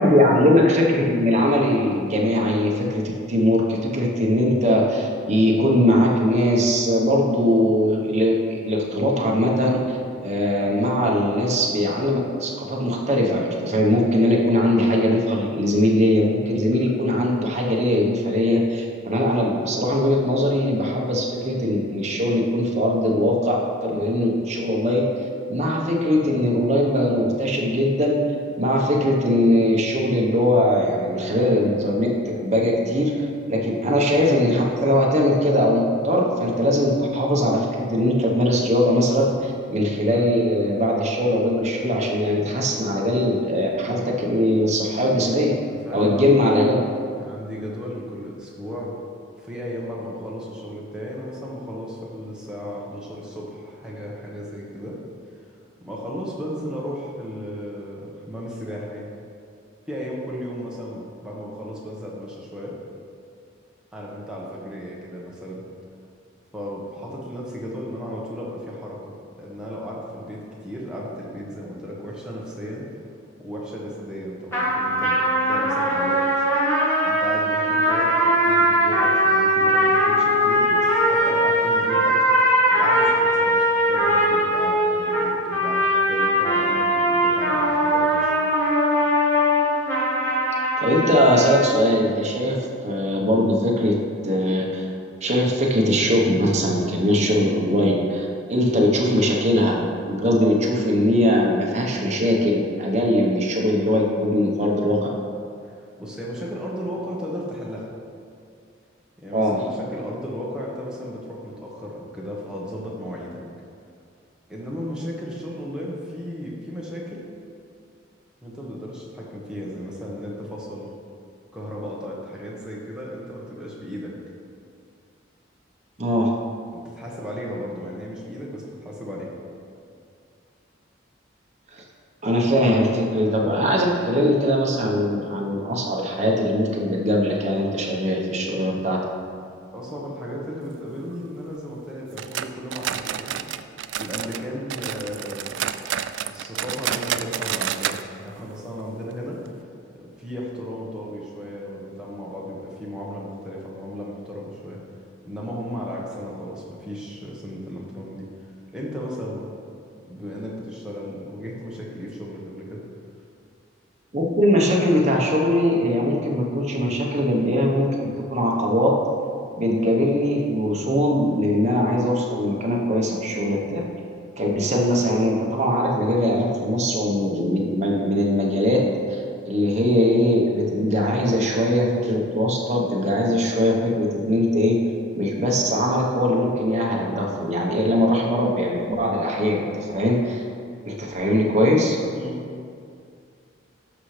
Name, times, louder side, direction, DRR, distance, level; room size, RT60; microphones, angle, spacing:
voice 1, 0.0-3.0 3.3-25.1 25.5-28.2 28.5-45.5 45.9-46.8 90.8-93.9 94.2-94.9 95.2-105.1 109.3-109.6 126.0-126.3 131.7-131.8 132.2-139.0 164.1-168.9 169.6-173.8 174.4-178.8 179.1-184.7 185.1-190.4 190.8-192.0, left 1 dB, 35° right, -1 dB, 1.1 m, -21 dB
voice 2, 45.6-46.6 47.2-49.0 49.4-55.0 55.8-59.1 59.9-62.8 63.9-65.6 66.5-69.1 69.4-72.9 73.4-75.2 75.5-76.3 77.0-82.2 82.7-88.3 105.6-105.7 106.0-107.8 109.2-113.4 114.5-117.3 118.4-120.9 121.5-124.1 126.7-129.3 139.7-143.4 143.9-145.7 146.3-149.4 149.9-154.8 155.2-158.3 158.7-159.5 160.0-162.8 192.1-192.4, equal, 5° right, -5 dB, 1.3 m, -34 dB
Trumpet - B natural minor - bad-pitch, 74.5-91.7, equal, 15° left, 1.9 m, -20 dB
sound 1, 142.2-144.4 144.7-148.0 148.3-148.4 148.8-148.9 149.5-149.6, right 10 dB, 80° right, 0.3 m, -29 dB
12.5 x 5.8 x 3.3 m, 2.3 s
head